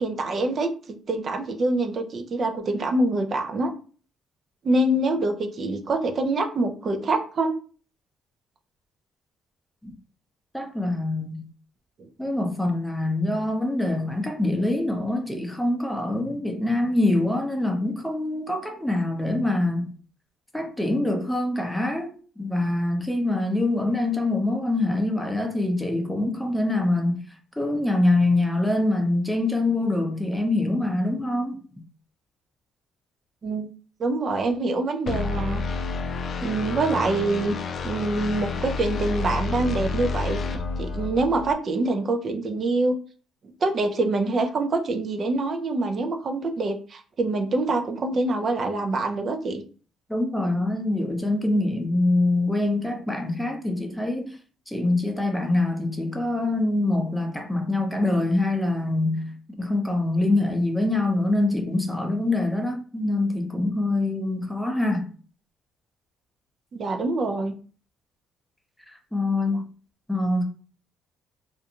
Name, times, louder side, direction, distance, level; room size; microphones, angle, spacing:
voice 1, 0.0-3.7 4.6-7.5 12.0-12.1 33.4-33.7 34.0-35.6 36.4-37.5 37.8-40.4 40.8-43.0 43.6-49.6 66.7-67.5, right 2 dB, 45° right, 0.5 m, -25 dB
voice 2, 10.5-11.4 12.2-19.9 20.5-22.1 22.4-27.2 27.6-31.6 50.1-54.4 54.7-59.2 59.6-65.1 68.9-69.7 70.1-70.4, left 2 dB, 5° left, 0.7 m, -24 dB
sound 1, 35.1-41.5, left 4 dB, 50° left, 0.3 m, -29 dB
2.5 x 2.2 x 2.8 m
cardioid pair, 90°, 0 cm